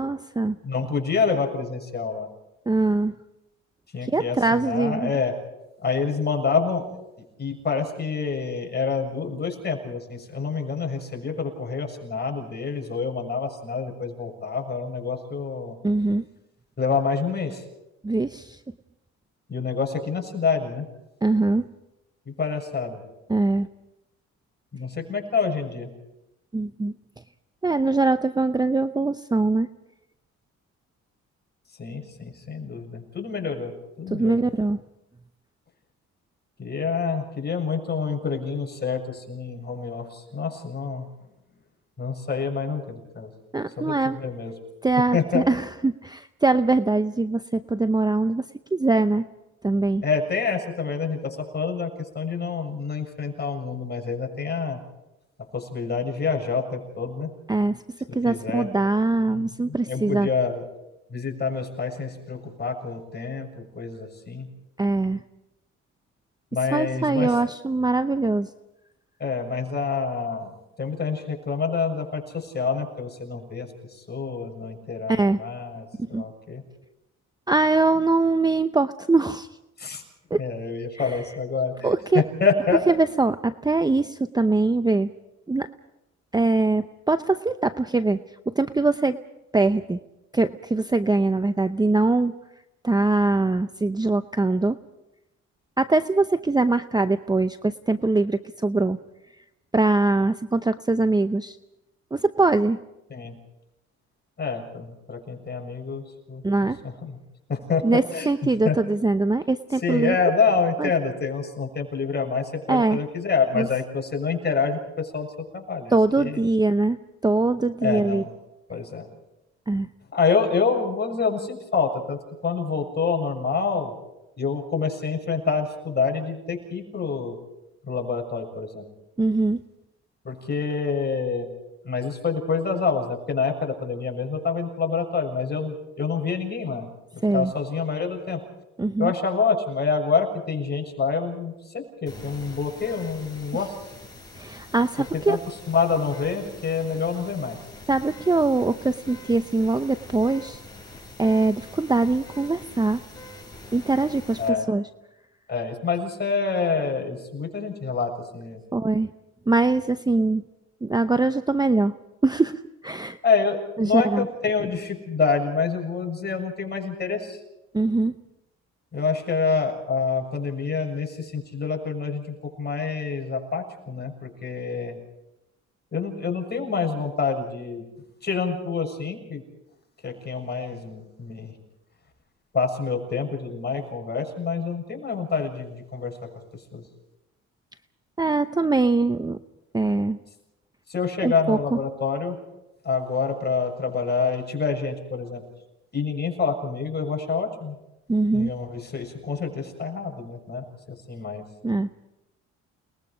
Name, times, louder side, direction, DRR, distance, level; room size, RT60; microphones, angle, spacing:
voice 1, 0.0-0.6 2.7-3.1 4.1-5.1 15.8-16.2 18.0-18.6 21.2-21.7 23.3-23.7 26.5-26.9 27.6-29.7 34.1-34.8 43.5-44.2 44.8-48.4 48.7-49.2 49.6-50.0 57.5-57.8 58.1-60.3 64.8-65.2 66.7-68.5 75.1-75.4 76.1-76.2 77.5-79.5 80.3-80.4 81.0-81.2 81.8-82.2 82.9-85.1 85.5-85.7 86.3-88.2 88.5-89.2 89.5-90.0 90.3-92.3 92.8-94.8 95.8-99.0 99.7-101.6 102.1-102.8 106.4-106.8 107.8-110.2 110.8-110.9 112.7-113.0 113.5-113.7 115.9-117.0 117.2-118.2 119.7-119.9 129.2-129.6 137.2-137.5 138.8-139.1 144.4-145.4 147.9-150.6 151.2-153.0 153.7-154.8 158.7-159.1 159.5-160.4 160.8-161.9 162.2-163.2 163.8-164.2 167.7-168.1 188.2-189.4 189.7-190.2 191.2-191.8 198.1-198.5 201.6-201.9, right 3 dB, 15° right, 11 dB, 0.7 m, -22 dB
voice 2, 0.6-2.3 3.9-5.4 5.8-6.9 7.4-15.8 16.8-17.6 19.5-20.9 22.2-23.0 24.7-25.9 31.8-34.5 36.6-41.1 42.0-43.3 43.8-44.5 45.1-45.4 50.0-54.8 55.5-57.3 58.2-58.7 59.3-60.6 61.1-64.5 66.5-67.4 69.2-70.5 70.8-76.6 79.8-80.0 80.4-82.8 103.1-103.4 104.4-106.4 106.8-107.2 107.5-107.8 108.1-108.3 108.6-108.7 109.8-115.3 115.5-116.4 117.8-118.3 118.7-119.1 120.1-123.9 124.4-127.4 127.9-128.8 130.2-131.5 131.8-136.9 137.1-138.4 139.0-143.8 145.3-145.4 145.7-147.6 154.4-154.7 155.5-158.6 163.2-163.6 163.8-167.4 168.9-175.0 175.9-177.8 178.2-179.4 180.0-181.5 182.5-186.2 186.7-186.8 190.9-192.4 192.8-195.4 195.9-197.8 198.3-201.4, left 5 dB, 35° left, 2 dB, 6.9 m, -27 dB
sound 1, 142.1-154.5, left 2 dB, 15° left, 7.9 m, -44 dB
29.5 x 21.0 x 5.1 m, 0.91 s
cardioid pair, 90°, 30 cm